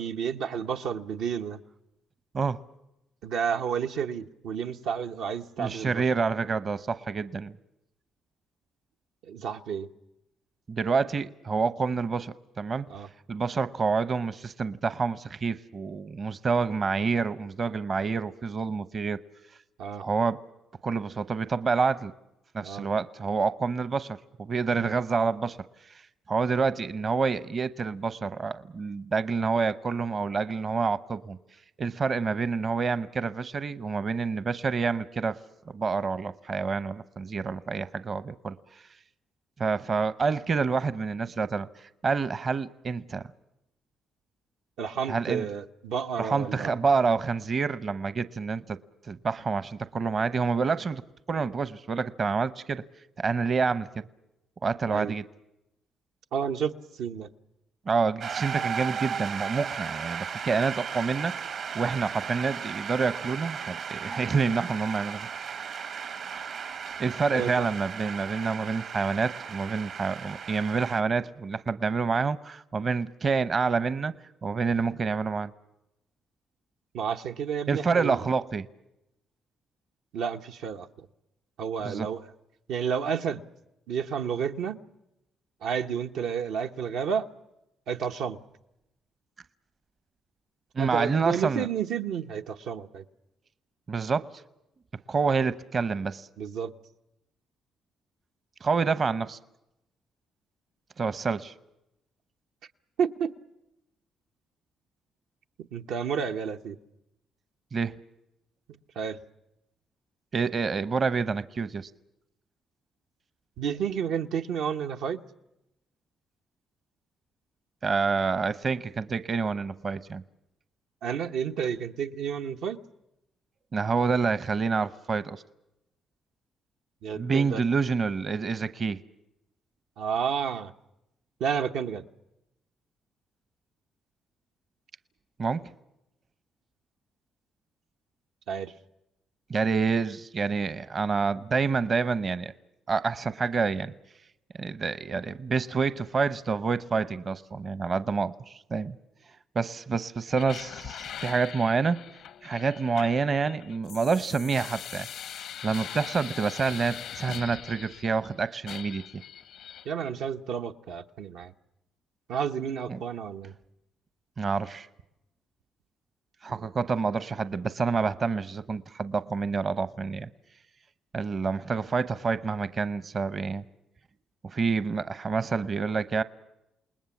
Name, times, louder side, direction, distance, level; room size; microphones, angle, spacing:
voice 1, 0.0-1.6 3.2-6.0 9.2-9.9 12.9-13.1 19.8-20.0 22.6-22.9 24.8-24.9 44.8-46.7 54.9-55.1 56.3-57.3 67.3-67.7 76.9-78.2 80.1-81.1 81.6-82.3 82.7-83.4 83.9-84.8 85.6-87.3 87.9-88.4 90.8-93.0 96.4-96.7 103.0-103.3 105.7-106.8 108.7-109.2 113.6-115.2 121.0-122.8 127.0-127.6 130.0-130.7 131.4-132.1 138.5-138.7 159.8-161.5 162.3-163.5 166.5-166.7, right 7 dB, 85° right, 0.9 m, -31 dB
voice 2, 5.6-7.5 10.7-12.9 13.3-19.2 20.0-20.4 20.8-22.1 22.5-25.6 26.3-31.4 31.8-35.4 35.7-38.6 39.6-43.2 45.1-45.4 46.2-48.8 49.1-51.0 51.3-52.8 53.2-54.0 54.6-55.2 57.9-61.3 61.7-65.2 67.0-74.1 74.4-75.5 77.7-78.7 81.8-82.1 90.7-91.7 93.9-94.3 95.1-96.3 98.6-99.4 101.0-101.5 107.7-107.9 110.3-111.9 117.8-120.2 123.7-125.4 127.2-129.0 135.4-135.7 139.5-142.5 142.9-143.9 144.6-149.0 149.5-152.0 152.4-155.1 155.3-159.0 162.9-163.0 164.4-164.9 166.4-170.3 171.1-173.6 174.4-176.2, right 5 dB, 45° right, 0.8 m, -28 dB
Shout / Cheering / Applause, 58.2-71.0, right 7 dB, 65° right, 1.3 m, -36 dB
sound 1, 150.3-158.3 158.7-159.9, left 9 dB, 75° left, 0.8 m, -41 dB
28.5 x 20.0 x 7.2 m
cardioid pair, 90°, 0 cm